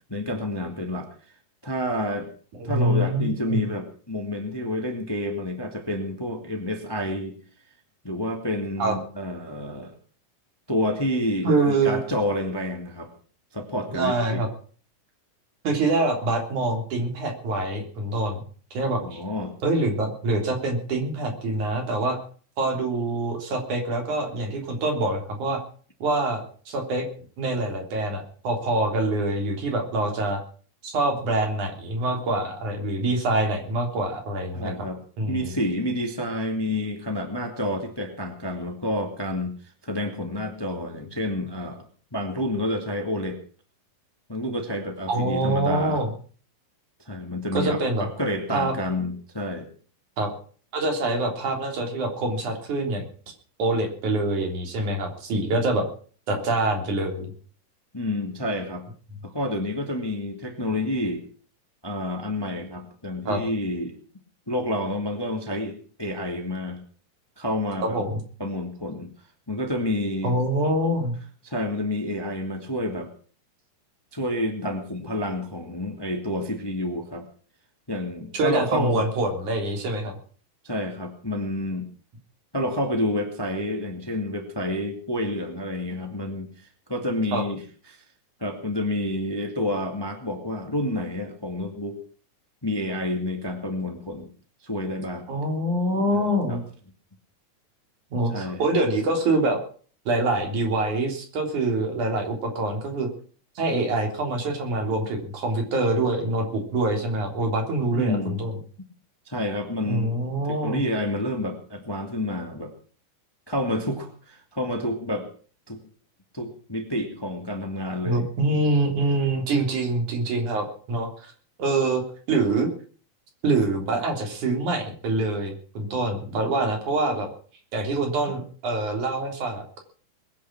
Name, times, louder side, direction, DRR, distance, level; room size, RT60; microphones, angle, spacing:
voice 1, 0.1-1.1 1.6-2.3 2.6-7.3 8.0-9.9 10.7-13.1 13.5-14.4 19.0-19.5 34.5-35.0 35.3-39.5 39.8-41.9 42.1-43.4 44.3-46.0 47.1-49.7 57.9-58.8 59.2-61.3 61.8-64.0 64.5-66.8 67.4-68.0 68.4-69.1 69.5-70.4 71.4-73.1 74.1-77.3 77.9-79.0 80.6-81.9 82.5-87.6 87.9-88.0 88.4-92.0 92.6-94.3 94.6-95.3 96.1-96.6 98.3-98.6 107.9-108.4 109.3-110.2 110.5-112.7 113.5-115.3 115.7-115.8 116.3-118.2, left 1 dB, 10° left, 5 dB, 1.8 m, -29 dB
voice 2, 2.6-3.6 8.8-9.0 11.4-12.0 13.9-14.5 15.6-18.4 18.7-19.2 19.6-22.2 22.6-25.6 26.0-27.1 27.4-30.4 30.8-34.7 35.2-35.5 45.1-46.1 47.5-48.1 48.5-48.7 50.2-50.3 50.7-53.0 53.6-55.9 56.3-57.3 63.3-63.4 67.8-68.2 70.2-71.2 78.3-80.2 87.3-87.4 95.3-96.6 98.1-99.6 100.1-103.1 103.6-108.5 109.8-110.8 118.0-121.3 121.6-122.7 123.4-127.3 127.7-129.8, right 2 dB, 65° right, 3 dB, 4.8 m, -25 dB
21.5 x 10.5 x 6.1 m, 0.43 s
omnidirectional pair, 3.8 m